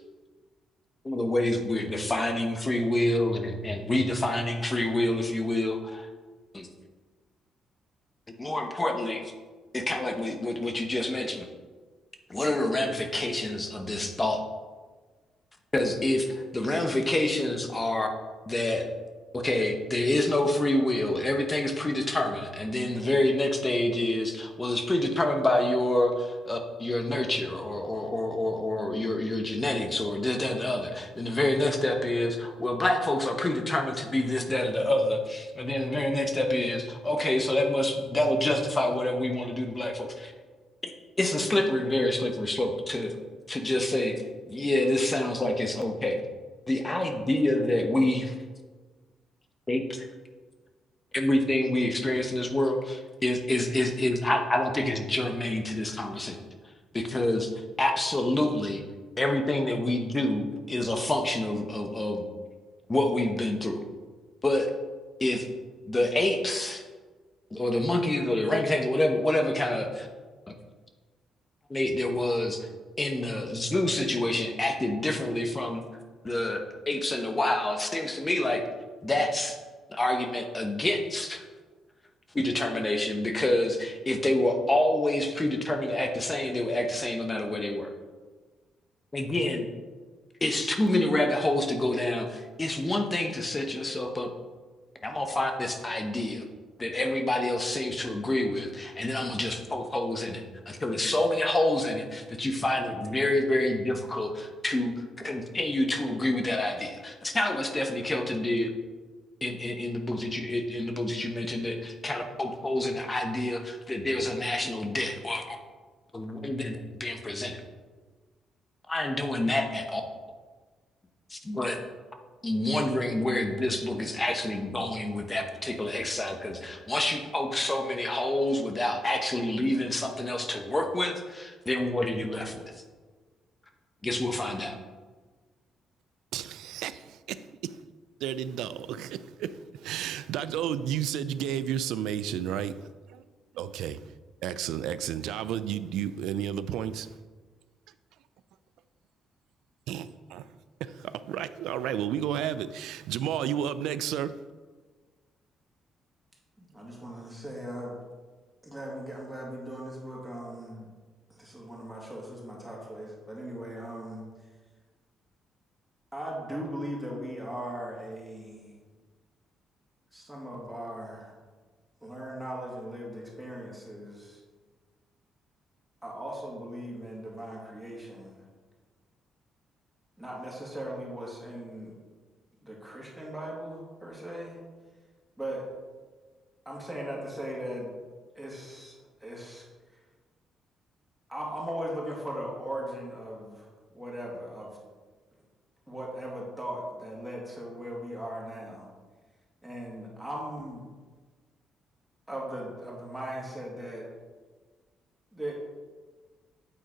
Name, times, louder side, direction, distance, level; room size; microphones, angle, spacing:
voice 1, 1.0-6.1 6.5-6.7 8.4-9.3 9.7-11.5 12.3-14.4 15.7-18.1 18.5-18.9 19.3-40.3 40.8-40.9 41.2-43.2 43.5-44.2 44.5-46.2 46.7-48.4 49.7-50.1 51.1-56.4 56.9-57.5 57.8-58.8 59.2-62.2 62.9-63.8 64.4-64.7 65.2-65.5 65.9-66.8 67.5-70.1 70.5-70.6 71.7-72.7 73.0-75.8 76.2-78.6 79.0-79.6 79.9-81.4 82.3-87.9 89.1-89.7 90.4-94.3 95.0-96.4 96.8-108.7 109.4-115.6 116.1-117.6 118.9-120.0 121.3-121.8 122.4-132.6 134.0-134.8, left 1 dB, 20° left, 1.0 m, -27 dB
voice 2, 136.3-137.8 138.2-143.2 143.6-144.0 144.4-147.0 149.9-150.5 150.8-154.3, right 10 dB, 90° right, 0.3 m, -32 dB
voice 3, 156.6-158.0 158.6-160.9 161.3-164.2 166.1-168.8 170.1-171.3 172.0-174.4 176.0-178.5 180.2-181.9 182.6-184.6 185.4-185.7 186.7-187.9 188.3-190.0 191.3-193.7 193.9-194.8 195.9-198.9 199.6-200.8 202.3-204.1 205.3-205.5, equal, 5° right, 2.1 m, -38 dB
8.8 x 3.9 x 5.0 m
cardioid pair, 90°, 0 cm